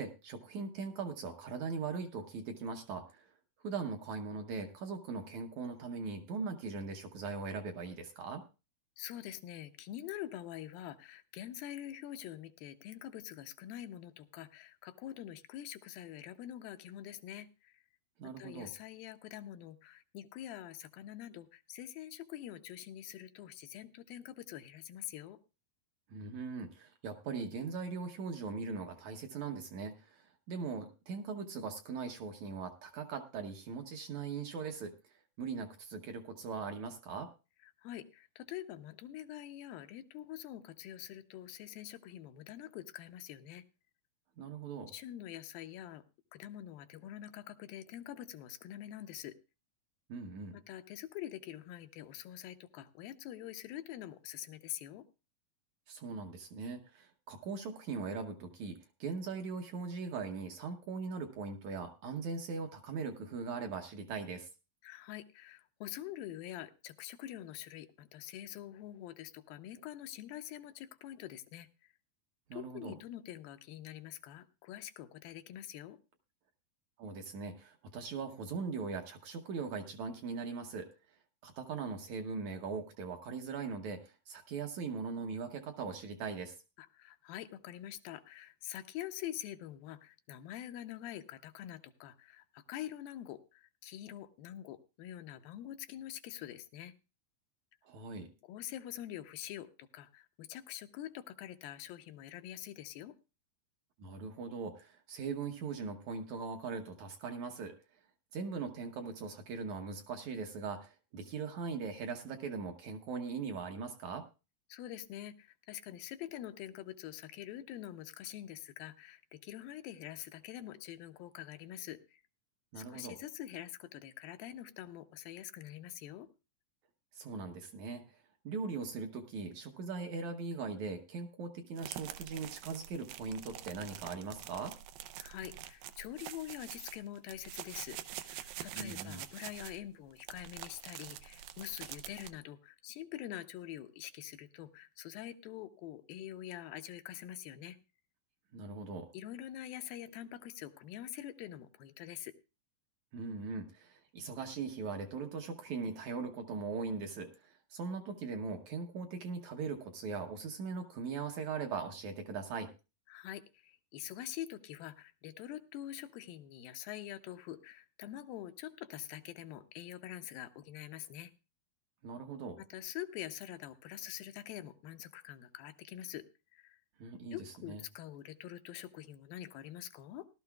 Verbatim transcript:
食品添加物は体に悪いと聞いてきました。普段の買い物で家族の健康のためにどんな基準で食材を選べばいいですか？そうですね。気になる場合は、原材料表示を見て添加物が少ないものとか、加工度の低い食材を選ぶのが基本ですね。また、野なるほど。菜や果物、肉や魚など、生鮮食品を中心にすると自然と添加物を減らせますよ。うーん、やっぱり原材料表示を見るのが大切なんですね。でも、添加物が少ない商品は高かったり日持ちしない印象です。無理なく続けるコツはありますか？はい。例えば、まとめ買いや冷凍保存を活用すると、生鮮食品も無駄なく使えますよね。なるほど。旬の野菜や果物は手頃な価格で添加物も少なめなんです。うんうん。また、手作りできる範囲でお惣菜とかおやつを用意するというのもおすすめですよ。そうなんですね。加工食品を選ぶとき、原材料表示以外に参考になるポイントや安全性を高める工夫があれば知りたいです。はい。保存類や着色料の種類、また製造方法ですとか、メーカーの信頼性もチェックポイントですね。なるほど。特にどの点が気になりますか？詳しくお答えできますよ。そうですね。私は保存料や着色料が一番気になります。カタカナの成分名が多くて分かりづらいので、避けやすいものの見分け方を知りたいです。あ、はい、わかりました。咲きやすい成分は、名前が長いカタカナとか、赤色南語、黄色南語のような番号付きの色素ですね。はい。合成保存料不使用とか、無着色と書かれた商品も選びやすいですよ。なるほど。成分表示のポイントがわかると助かります。全部の添加物を避けるのは難しいですが、できる範囲で減らすだけでも健康に意味はありますか？そうですね。確かに全ての添加物を避けるというのは難しいんですが、できる範囲で減らすだけでも十分効果があります。なる少しずほど。つ減らすことで体への負担も抑えやすくなりますよ。そうなんですね。料理をするとき、食材選び以外で健康的な食事に近づけるポイントって何かありますか？はい。調理法や味付けも大切です。うんう例えば、ん。油や塩分を控えめにしたり、蒸す、茹でるなどシンプルな調理を意識すると、素材とこう栄養や味を活かせますよね。なるほど。いろいろな野菜やタンパク質を組み合わせるというのもポイントです。うんうん。忙しい日はレトルト食品に頼ることも多いんです。そんな時でも健康的に食べるコツやおすすめの組み合わせがあれば教えてください。はい。忙しい時は、レトルト食品に野菜や豆腐、卵をちょっと足すだけでも栄養バランスが補えますね。なるほど。また、スープやサラダをプラスするだけでも満足感が変わってきます。うん、いいよくですね。使うレトルト食品は何かありますか？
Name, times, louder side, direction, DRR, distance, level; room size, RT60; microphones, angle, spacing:
voice 1, 0.0-3.3 3.6-8.4 18.2-18.7 26.1-34.9 35.4-37.3 44.4-44.9 50.1-50.6 55.9-64.5 72.5-72.9 77.0-80.9 81.4-86.6 97.8-98.3 104.0-107.8 108.3-114.3 122.7-123.1 127.2-128.2 128.5-134.8 138.7-139.2 148.5-149.1 153.1-162.7 172.0-172.6 177.0-177.8, right 5 dB, 65° right, 4 dB, 2.0 m, -40 dB
voice 2, 9.0-17.8 18.2-25.4 37.6-43.6 44.9-46.0 46.3-49.4 50.5-55.1 64.8-71.7 72.5-76.0 86.8-96.9 98.4-103.1 114.7-122.2 122.8-126.3 135.2-147.8 149.1-152.3 163.1-171.3 172.6-176.3 176.5-176.8 177.3-180.3, left 12 dB, 80° left, 9 dB, 2.5 m, -45 dB
sound 1, 131.8-142.3, right 11 dB, 85° right, 2.6 m, -46 dB
18.0 x 12.5 x 2.3 m, 0.29 s
omnidirectional pair, 4.1 m